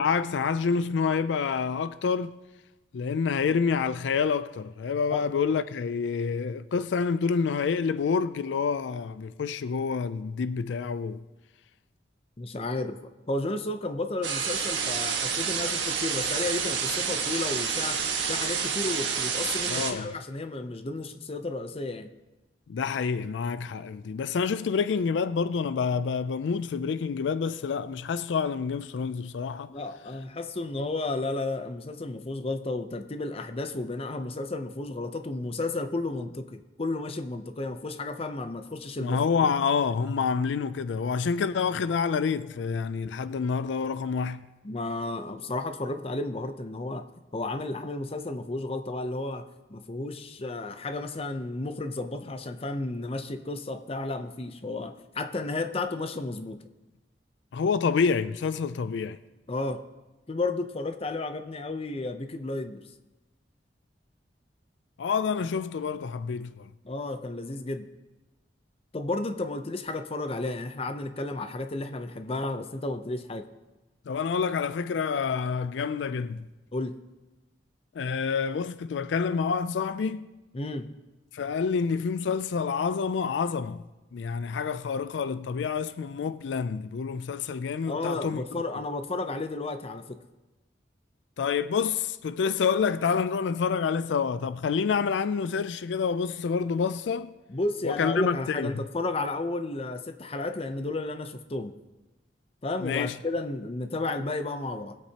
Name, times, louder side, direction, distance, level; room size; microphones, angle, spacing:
voice 1, 0.0-2.3 2.9-11.2 19.7-20.1 22.7-29.7 39.0-44.4 57.5-59.2 65.0-66.7 74.1-76.5 78.0-80.3 81.3-83.8 84.1-88.4 91.4-97.3 97.8-98.8 102.8-103.1, left 5 dB, 85° left, 0.4 m, -28 dB
voice 2, 12.4-18.0 18.3-22.1 29.7-39.5 44.6-47.1 47.3-49.4 49.7-56.6 59.5-59.8 60.3-62.8 66.8-67.9 68.9-73.4 76.7-77.0 80.5-80.9 87.9-90.2 97.5-101.7 102.6-105.0, left 2 dB, 35° left, 0.6 m, -32 dB
sound 1, 14.2-19.9, right 6 dB, 90° right, 1.4 m, -29 dB
20.5 x 8.4 x 2.9 m
head